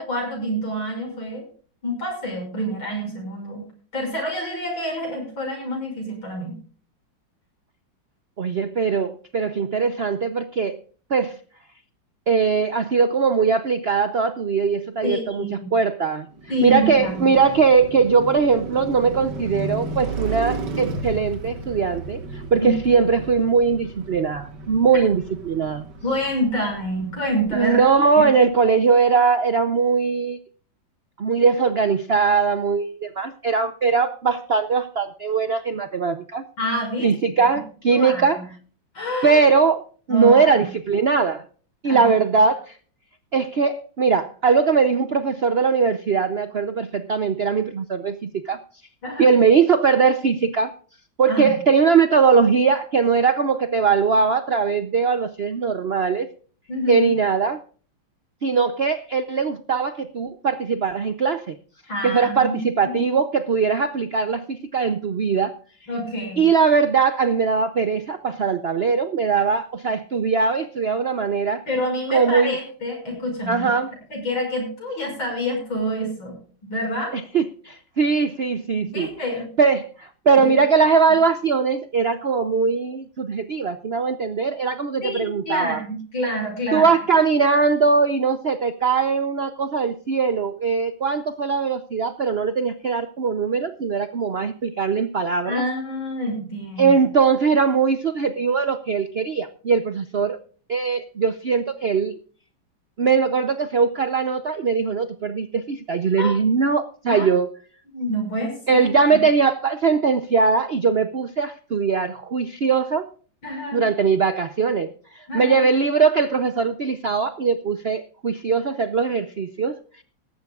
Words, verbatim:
cuarto, quinto año fue un paseo, primer año, segundo. Tercero yo diría que el- fue el año más difícil para mí. Oye, pero, pero qué interesante porque, pues, eh, has sido como muy aplicada toda tu vida y eso te ha abierto muchas Sí, puertas. Mira sí, que, claro. mira que, que yo, por ejemplo, no me considero pues una excelente estudiante porque siempre fui muy indisciplinada, muy indisciplinada. Cuéntame, cuéntame. No, en el colegio era, era muy, muy desorganizada, muy demás. Era, era bastante, bastante buena en matemáticas, Ah, ¿viste? física, química, Wow. pero no era Oh, disciplinada. Y la ah, verdad es que, mira, algo que me dijo un profesor de la universidad, me acuerdo perfectamente, era mi profesor de física, y él me hizo perder física porque ah, tenía una metodología que no era como que te evaluaba a través de evaluaciones normales, eh, ni ujú. nada, sino que a él le gustaba que tú participaras en clase, que fueras Ah, participativo, que pudieras aplicar la física en tu vida. Y ok. la verdad, a mí me daba pereza pasar al tablero, me daba, o sea, estudiaba y estudiaba de una manera Pero a mí me como muy, parece, escúchame, a mí me ajá, parece que era que tú ya sabías todo eso, ¿verdad? sí, sí, sí, sí. ¿Viste? Pe- Pero, mira que las evaluaciones eran como muy subjetivas, si me hago entender, era como que te Sí, claro, preguntaba, claro, tú vas claro. caminando y no sé, te cae una cosa del cielo, eh, ¿cuánto fue la velocidad? Pero no le tenías que dar como números, sino era como más explicarle en palabras. Ah, entiendo. Entonces era muy subjetivo de lo que él quería. Y el profesor, eh, yo siento que él, me acuerdo que fue a buscar la nota y me dijo, no, tú perdiste física. Y yo le dije, no, o sea, Ah, yo, no puede él ser. ya me tenía sentenciada y yo me puse a estudiar juiciosa Ajá, durante mis vacaciones. Me llevé ajá. el libro que el profesor utilizaba y me puse juiciosa a hacer los ejercicios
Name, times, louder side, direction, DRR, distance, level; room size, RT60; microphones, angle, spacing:
voice 1, 0.0-1.4 1.8-3.6 3.9-6.6 15.0-15.7 16.5-17.4 22.6-22.7 26.0-27.8 28.2-28.3 36.6-37.5 37.9-38.4 38.9-39.4 40.1-40.7 41.8-42.1 49.0-49.3 51.3-51.5 56.7-57.1 61.9-63.0 65.9-66.5 71.7-73.7 74.1-76.4 76.6-77.2 78.9-79.5 80.4-80.5 85.0-86.9 95.5-97.0 106.2-106.4 107.1-107.3 107.9-108.9 113.4-113.9 115.3-115.6, equal, 85° left, 1 dB, 6.8 m, -27 dB
voice 2, 8.4-10.8 11.1-11.4 12.3-16.3 16.6-25.9 27.5-30.4 31.2-36.4 37.0-38.4 39.2-41.4 41.8-42.8 43.3-48.6 49.2-50.7 51.2-56.3 56.9-57.6 58.4-61.6 62.0-65.5 66.4-71.6 72.1-72.6 73.5-73.9 77.1-79.1 79.6-85.8 86.7-95.6 96.8-100.4 100.7-102.2 103.0-107.5 108.7-113.1 113.7-120.0, right 5 dB, 85° right, 10 dB, 0.5 m, -20 dB
Car passing by, 16.3-28.6, right 3 dB, 60° right, 2.2 m, -34 dB
18.5 x 14.5 x 2.4 m, 0.41 s
omnidirectional pair, 2.1 m